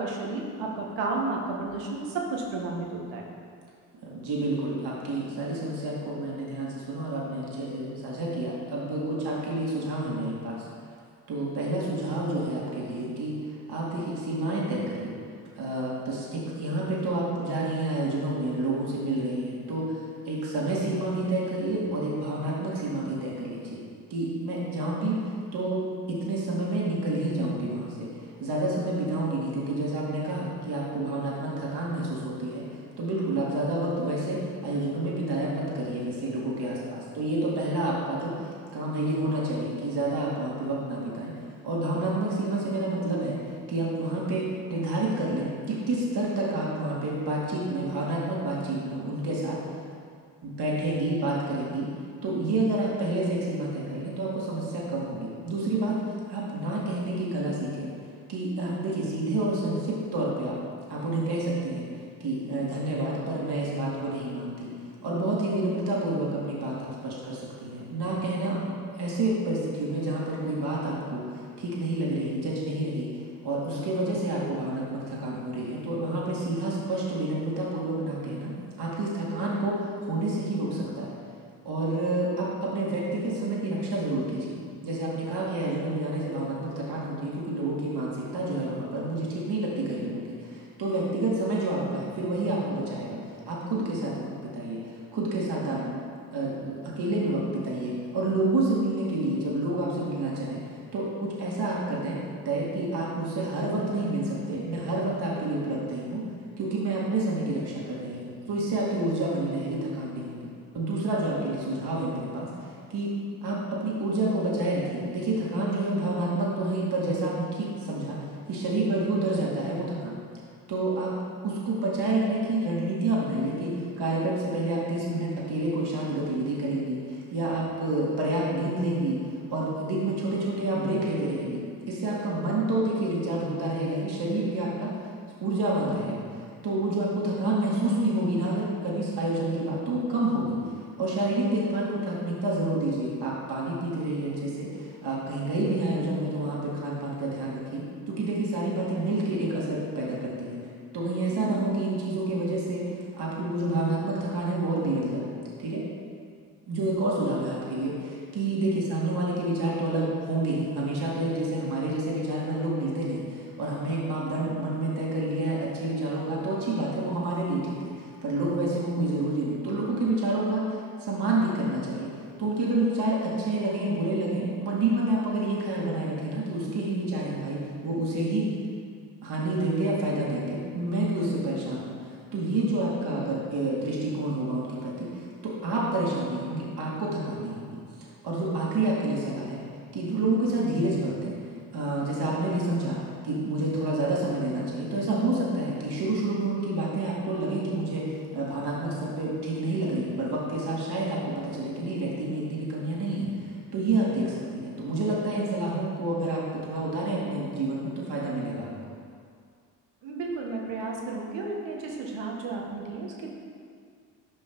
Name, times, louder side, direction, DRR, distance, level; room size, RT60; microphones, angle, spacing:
voice 1, 0.0-3.2 95.5-96.0 151.3-151.7 210.0-213.3, right 3 dB, 70° right, -1 dB, 1.7 m, -33 dB
voice 2, 4.0-10.7 11.3-13.4 13.7-15.1 15.6-23.8 24.1-32.6 33.0-41.4 41.6-49.6 50.4-51.9 52.2-57.9 58.3-60.6 60.9-61.9 62.2-64.7 65.0-73.1 73.4-81.1 81.6-95.8 96.3-102.2 102.4-106.2 106.6-113.1 113.4-118.2 118.5-120.2 120.7-121.1 121.4-129.2 129.5-135.0 135.4-136.2 136.6-140.6 141.0-150.6 150.9-155.2 155.6-155.8 156.7-170.7 171.0-172.1 172.4-178.5 179.2-189.6 189.9-191.3 191.7-193.0 193.2-203.3 203.7-208.7, right 2 dB, 55° right, -5 dB, 2.4 m, -29 dB
14.0 x 5.4 x 4.0 m, 2.2 s
hypercardioid pair, 50°, 46 cm